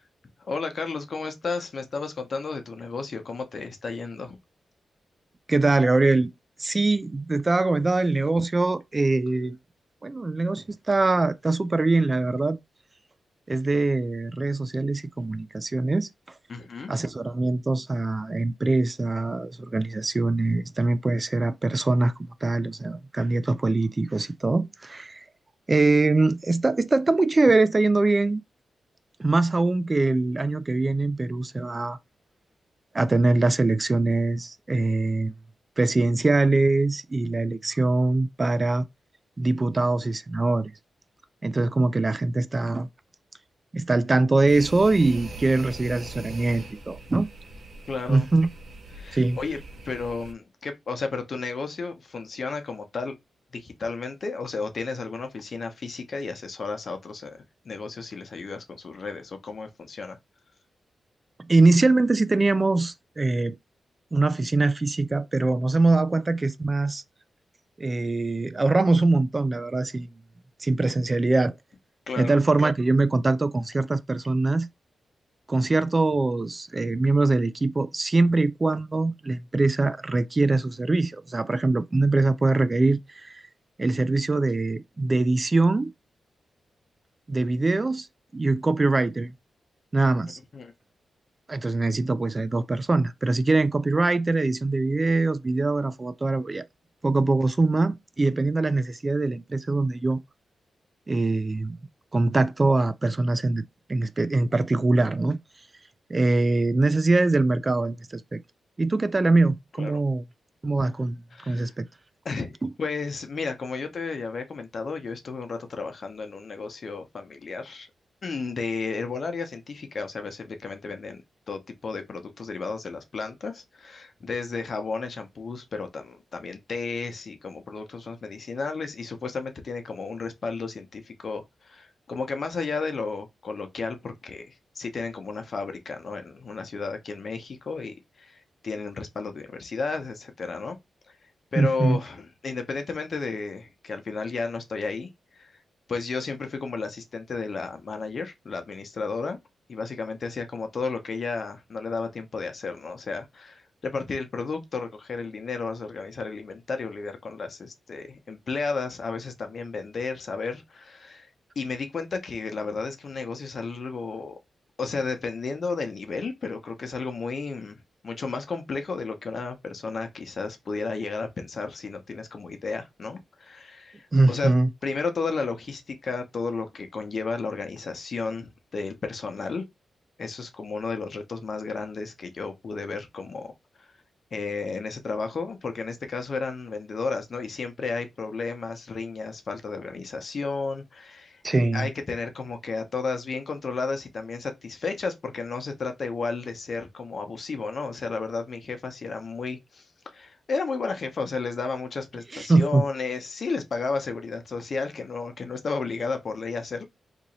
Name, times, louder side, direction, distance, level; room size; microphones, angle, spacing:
voice 1, 0.5-4.4 16.5-16.9 47.9-48.3 49.0-49.6 49.8-53.1 53.5-57.4 57.6-60.2 72.1-72.4 90.5-90.7 109.8-110.0 111.3-111.7 112.2-117.9 118.2-121.2 121.5-138.4 138.6-140.8 141.5-145.1 145.4-145.5 145.9-149.4 149.7-161.3 161.6-164.4 164.8-174.5 174.8-179.6 180.2-183.5 183.8-183.9 184.3-191.4 191.7-206.8, left 4 dB, 55° left, 0.8 m, -33 dB
voice 2, 5.5-6.3 6.6-9.6 10.0-12.6 13.5-16.1 16.9-22.1 22.4-25.2 25.7-28.4 29.2-32.0 32.9-35.3 35.8-38.9 39.4-40.7 41.4-42.9 43.7-47.3 48.1-48.5 49.1-49.4 61.5-63.6 64.1-67.0 67.8-70.1 70.6-71.5 72.2-74.7 75.5-83.4 83.8-85.9 87.3-88.1 88.3-89.3 89.9-90.4 91.5-96.7 97.0-100.2 101.1-101.8 102.1-103.6 103.9-105.4 106.1-108.4 108.8-110.2 110.6-111.9 112.6-112.7 141.6-142.0 174.1-174.7 191.4-191.9 202.3-202.9, right 2 dB, 30° right, 0.3 m, -23 dB
sound 1, 44.5-50.3, right 2 dB, 65° right, 0.9 m, -41 dB
2.9 x 2.7 x 3.9 m
cardioid pair, 70°, 0 cm